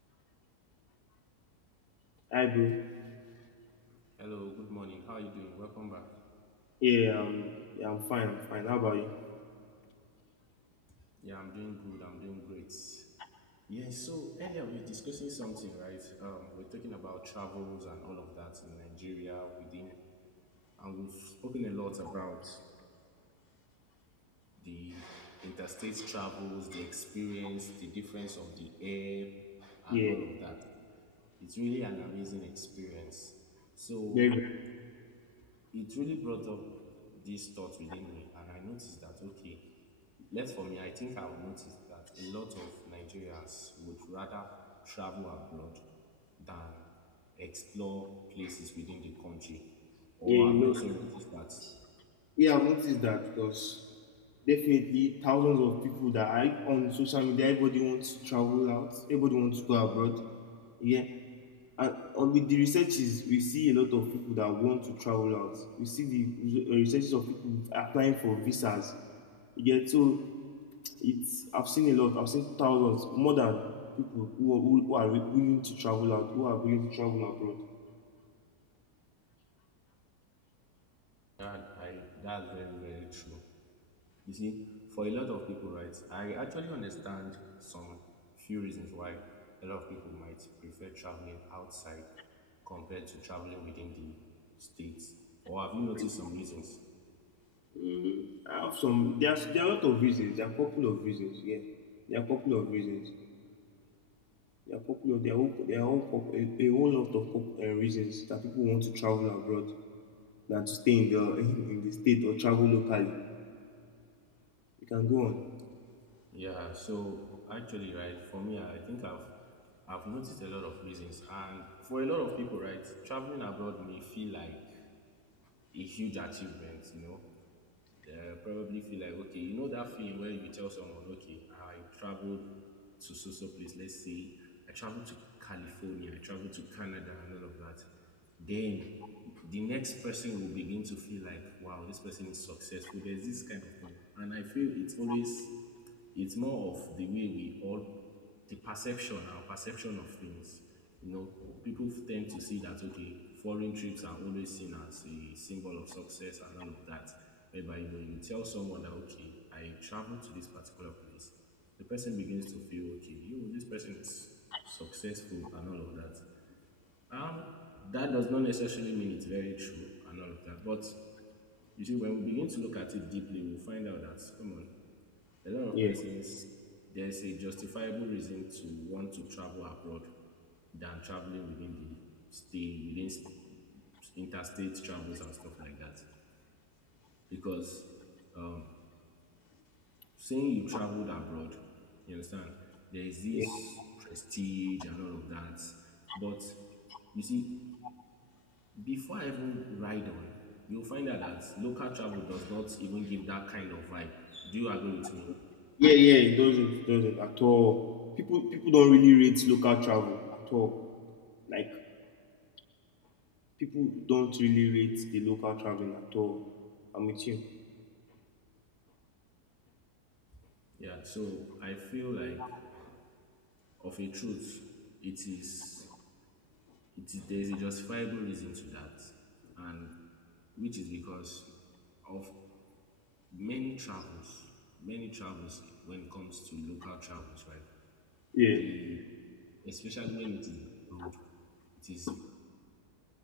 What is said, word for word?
I do. Hello, good morning. How are you doing? Welcome back. Yeah, um, yeah, I'm fine. I'm fine. How about you? Yeah, I'm doing good. I'm doing great. Yeah, so earlier we were discussing something, right? Um, we're talking about travels and all of that in Nigeria within, and we've spoken a lot about the interstate travels, the experience, the difference of the air, and all of Yeah, that. It's really an amazing experience. very So good. it really brought up this thought within me, and I noticed that okay, less for me, I think I would notice that a lot of Nigerians would rather travel abroad than explore places within the country. Yeah, Or you have you also know, noticed that? yeah, I've noticed that because definitely thousands of people that are on social media, everybody wants to travel out, everybody wants to go abroad. Yeah, and uh, with the researches, we see a lot of people that want to travel out. We see the re- researches of people applying for visas. Yeah, so it's I've seen a lot. I've seen thousands, more than people who are, who, who are willing to travel out, who are willing to travel abroad. That I that's very very true. You see, for a lot of people, right, I actually understand some few reasons why a lot of people might prefer traveling outside compared to traveling within the states. Or have you noticed some reasons? I have some. There's there are a lot of reasons. There are a couple of reasons. Yeah, there are a couple of reasons. There are a couple of there are all, there are all coup- a, a whole lot of coup- uh, reasons that people want to travel abroad than to stay in the in the state or travel locally. You can go on. Yeah, so actually, right, for me, I think I've I've noticed a lot of reasons, and for a lot of people, right, traveling abroad may feel like a huge achievement. You know, they probably feel like, okay, you know that feeling where you tell someone, okay, I traveled to so so place. Let's say I traveled to California, I traveled to Canada, and all of that. Then the next person will begin to feel like, wow, this person is successful. There's this kind of thing, and I feel it's always it's more of the way we all, the perception, our perception of things. You know, people tend to see that, okay, foreign trips are always seen as a symbol of success and all of that. Whereby, you know, you tell someone that, okay, I traveled to this particular place, the person begins to feel, okay, you, this person is successful and all of that. Um, that does not necessarily mean it's very true and all of that. But you see, when we begin to look at it deeply, we'll find out that, come on, a lot of Yeah, persons, there's a justifiable reason to want to travel abroad than traveling within the state, within s- interstate travels and stuff like that. Because um, saying you traveled abroad, you understand, there is yeah, this prestige and all of that. But you see, before I even ride on, you'll find out that local travel does not even give that kind of vibe. Do you agree with me? yeah, yeah. It doesn't, it doesn't at all. People people don't really rate local travel at all. Like people don't really rate the local traveling at all. I'm with you. Yeah, so I feel like of a truth, it is it is there is a justifiable reason to that, and which is because of many travels, many travels when it comes to local travels, right? Yeah, The especially when it is abroad, it is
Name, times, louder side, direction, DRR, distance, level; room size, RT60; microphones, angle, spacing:
voice 1, 2.3-2.8 6.8-9.1 29.9-30.2 34.1-34.5 50.3-50.7 52.4-53.8 54.5-60.2 60.8-61.1 61.8-68.9 69.6-70.2 70.8-73.7 74.0-77.6 96.0-96.1 97.7-101.6 102.1-103.0 104.7-109.7 110.5-113.2 114.9-115.4 164.5-164.6 175.7-175.9 193.3-193.6 196.1-196.2 205.8-207.8 208.2-210.2 210.5-210.8 211.5-211.7 213.6-216.4 216.9-217.4 238.3-238.6 241.0-241.1 242.1-242.2, left 9 dB, 70° left, 1 dB, 1.4 m, -28 dB
voice 2, 4.2-6.1 11.2-13.0 13.7-19.9 20.8-22.6 24.6-29.3 29.6-30.6 31.4-33.3 33.8-34.3 35.7-36.7 37.1-39.6 40.3-44.5 44.8-45.7 46.5-46.8 47.4-49.6 50.2-51.8 81.4-83.4 84.3-88.0 88.4-89.2 89.6-92.0 92.7-94.2 94.6-95.1 95.5-96.8 116.3-119.3 119.9-124.9 125.7-127.2 128.0-132.5 133.0-137.8 138.4-138.9 139.4-145.5 146.1-147.9 148.5-150.6 151.0-153.2 153.4-157.1 157.5-161.3 161.9-164.3 164.6-166.1 166.5-166.6 167.1-167.5 167.8-171.0 171.8-174.7 175.4-176.4 176.9-180.0 180.7-182.0 182.3-183.2 183.5-186.0 187.3-187.8 188.3-188.7 190.2-191.6 192.1-192.6 192.9-195.7 196.1-196.6 197.1-197.5 198.7-200.3 200.7-205.3 220.8-223.0 223.8-224.6 225.0-225.9 226.9-229.1 229.6-229.9 230.5-231.4 232.0-232.3 233.3-234.5 234.8-237.6 238.6-239.0 239.6-241.2 241.8-242.2, left 1 dB, ahead, 2 dB, 1.9 m, -41 dB
27.0 x 21.5 x 9.6 m, 2.4 s
omnidirectional pair, 1.8 m